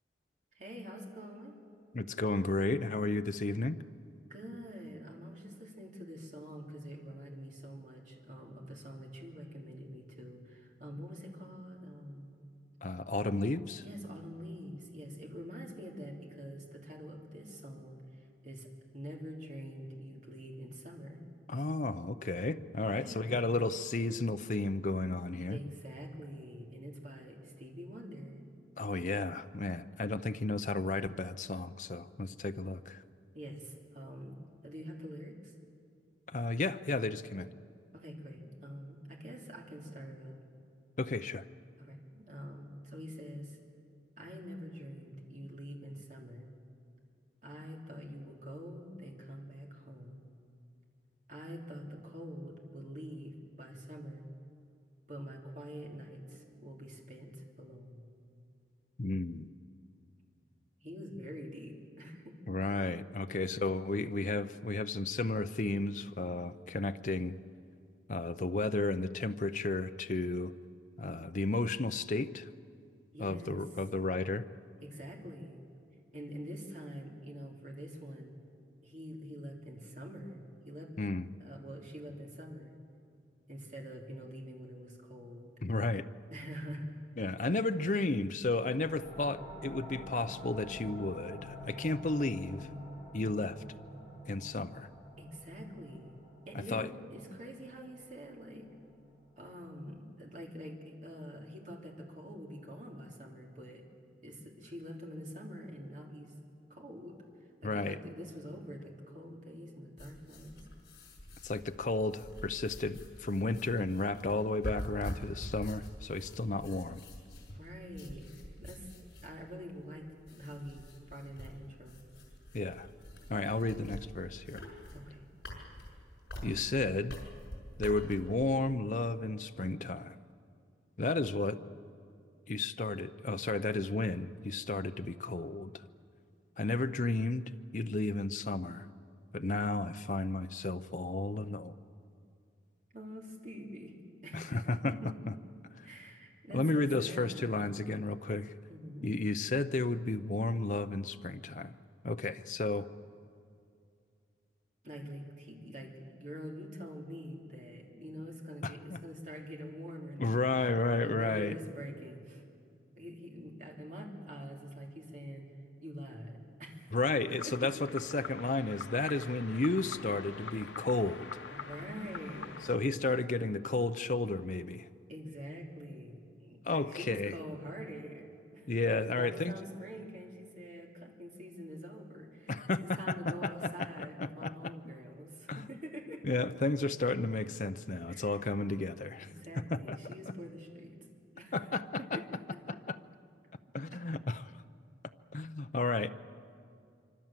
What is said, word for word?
Hey, how's it going? It's going great. How are you this evening? Good. Um, I was just listening to this song because it reminded me so much um of the song that you recommended me to. Um, what was it called? Um, Uh, Autumn Leaves? yes, Autumn Leaves. Yes, it reminds me of that because the title of this song is Never Dreamed You'd Leave in Summer. Oh, okay. All right. So we got a Yeah, little seasonal theme going on here. exactly. And it's by Stevie Wonder. Oh, yeah, man. I don't think he knows how to write a bad song. So let's take a look. Yes. Um, do you have the lyrics? Uh, yeah, yeah, they just came in. Okay, great. Um, I guess I can start it up. Okay, sure. Okay. Um, so he says, I never dreamed you'd leave in summer. I thought you would go, then come back home. I thought the cold would leave by summer, but my quiet nights will be spent alone. Hmm. He was very deep. Right. Okay. So we we have we have some similar themes uh, connecting uh, the weather and the temperature to uh, the emotional state of the of Yes, the writer. exactly. And and this time, you know, for this one, he he left in summer. He left, Hmm. uh, well, she left in summer instead of, you know, leaving when it was cold. Right. Yeah, I never dreamed, so I never thought it would be possible that you would. I can't believe you left in summer. Exactly. And, I and thought, then it's crazy how he said like um like like uh he thought that the cold would be gone by summer, but it's she left him in the summer and now he's cold. Like he thought right. that this was over, like the cold days and the dark nights. It's like the cold persisted from winter and wrapped all the way back around through the summer, so he's still not warm. Right. That's I really liked how he brought in that intro. Yeah. All right, I'll read the next verse here. Okay. You said there would be warm love in springtime. That is what you started. Oh, sorry, that is when you started to be cold. I never dreamed you'd leave in summer, but now I find myself all alone. Oh, Stevie. Let That's me so read those first two sad. lines again, real quick. Hmm. You, you said there would be warm love in springtime. Okay, so, Like, like, he, like, girl, you told me that, you know, it's gonna get, it's gonna start getting warmer now. right, right, The weather right. is breaking. He, he, in my eyes, it's like he's saying, you lied. Right. It- So that's what the second line is. That is when you started to be cold. Right. So he started getting the cold shoulder, maybe. Exactly. Like, she was Okay. cold-hearted. Yeah. All By right. the Thanks. time spring came, she said, cuffing season is over. It's time to go outside with my homegirls. Yeah. Things are starting to make sense now. It's all coming together. Exactly. She is for the streets. All right.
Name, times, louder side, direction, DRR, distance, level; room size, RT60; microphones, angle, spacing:
voice 1, 0.5-1.5 4.3-12.4 13.8-18.7 18.9-21.2 22.8-23.6 25.5-28.4 33.3-34.4 34.6-35.5 37.9-40.4 41.8-43.6 44.2-46.5 47.4-50.3 51.3-54.3 55.1-58.1 60.8-62.3 73.1-73.6 74.8-75.6 76.1-78.3 78.8-81.0 81.4-82.7 83.5-85.5 86.3-86.8 87.5-87.7 95.2-98.7 99.4-103.8 104.2-106.3 106.7-107.2 107.6-110.5 117.5-118.3 118.6-118.9 119.2-120.1 120.3-122.0 124.9-125.2 142.9-143.9 144.2-145.1 145.8-147.7 148.7-149.1 154.8-160.7 161.0-162.4 162.9-165.5 165.8-167.0 167.4-167.7 169.0-169.3 171.5-172.5 175.1-178.2 178.5-186.2 188.1-188.4 189.2-191.0 191.3-191.7 192.0-192.2, equal, 45° right, 0 dB, 3.3 m, -46 dB
voice 2, 1.9-3.8 12.8-13.8 21.5-25.6 28.8-33.0 36.3-37.5 41.0-41.4 59.0-59.5 62.5-67.3 68.1-70.5 71.0-72.5 73.2-74.4 81.0-81.3 85.6-86.1 87.2-92.7 93.1-93.6 94.3-94.9 96.7-96.9 107.6-108.0 111.4-117.0 122.5-122.9 123.3-124.6 126.4-127.2 127.8-130.2 131.0-131.6 132.5-135.8 136.6-138.9 139.3-141.7 144.3-144.9 146.5-148.5 149.0-151.7 152.0-152.9 158.6-159.0 160.2-161.6 166.9-171.3 172.7-174.9 176.6-177.3 178.7-179.5 182.5-183.1 183.4-183.9 184.2-184.5 185.5-185.6 186.2-189.3 189.7-190.0 191.5-192.2 192.9-193.0 193.7-194.4 195.3-196.1, left 3 dB, 45° left, 10 dB, 0.6 m, -33 dB
sound 1, 88.5-99.9, equal, 10° left, 8.0 m, -49 dB
sound 2, 110.0-128.2, left 1 dB, 70° left, 5.8 m, -46 dB
sound 3, 167.3-172.8, left 5 dB, 90° left, 1.0 m, -45 dB
25.0 x 25.0 x 7.5 m, 2.4 s
head